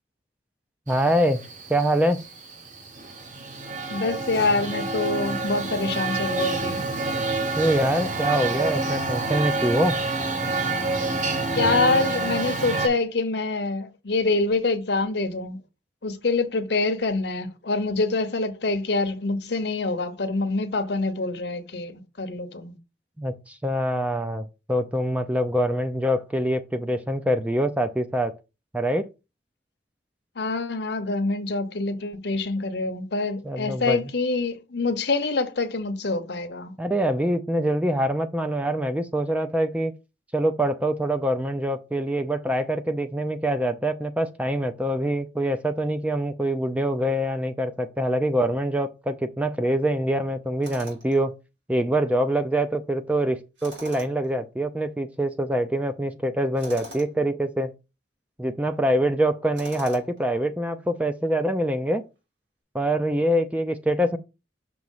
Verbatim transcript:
हाय, क्या हाल है। बस यार मैं तो बहुत परेशान चल रही हूँ अभी। क्यों यार, क्या हो गया, इतना टेंशन में क्यों हो। यार मैंने सोचा है कि मैं ये रेलवे का एग्जाम दे दूँ। उसके लिए प्रिपेयर करना है और मुझे तो ऐसा लगता है कि यार मुझसे नहीं होगा, पर मम्मी पापा ने बोल रहे हैं कि कर लो तुम। अच्छा, तो तुम मतलब गवर्नमेंट जॉब के लिए प्रिपरेशन कर रही हो साथ ही साथ, राइट। हाँ हाँ, गवर्नमेंट जॉब के लिए प्रिपरेशन कर रही हूँ, पर चलो ऐसा है बट कि मुझे नहीं लगता कि मुझसे हो पाएगा। अरे अभी इतने जल्दी हार मत मानो यार। मैं भी सोच रहा था कि चलो पढ़ता हूँ थोड़ा गवर्नमेंट जॉब के लिए, एक बार ट्राई करके देखने में क्या जाता है। अपने पास टाइम है तो अभी कोई ऐसा तो नहीं कि हम कोई बूढ़े हो गए या नहीं कर सकते। हालांकि गवर्नमेंट जॉब का कितना क्रेज है इंडिया में, तुम भी जानती हो। एक बार जॉब लग जाए तो फिर तो रिश्तों की लाइन लग जाती है अपने पीछे, सोसाइटी में अपनी स्टेटस बन जाती है एक तरीके से। जितना प्राइवेट जॉब का नहीं है, हालांकि प्राइवेट में आपको पैसे ज़्यादा मिलेंगे, पर यह है कि एक स्टेटस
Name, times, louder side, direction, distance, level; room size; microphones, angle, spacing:
voice 1, 0.9-1.4 1.7-2.2 7.5-10.0 23.2-28.4 28.7-29.1 33.4-34.1 36.8-40.0 40.3-51.4 51.7-57.7 58.4-62.0 62.7-64.2, right 1 dB, 5° right, 0.4 m, -24 dB
Male speech man speaking, 0.9-12.9, right 3 dB, 40° right, 0.9 m, -28 dB
voice 2, 3.9-6.8 11.6-15.6 16.0-22.8 30.4-36.7, left 3 dB, 60° left, 0.8 m, -26 dB
Tools, 50.6-51.2 53.6-54.3 56.6-57.1 59.5-60.2, equal, 80° right, 2.3 m, -42 dB
6.2 x 2.9 x 5.4 m
head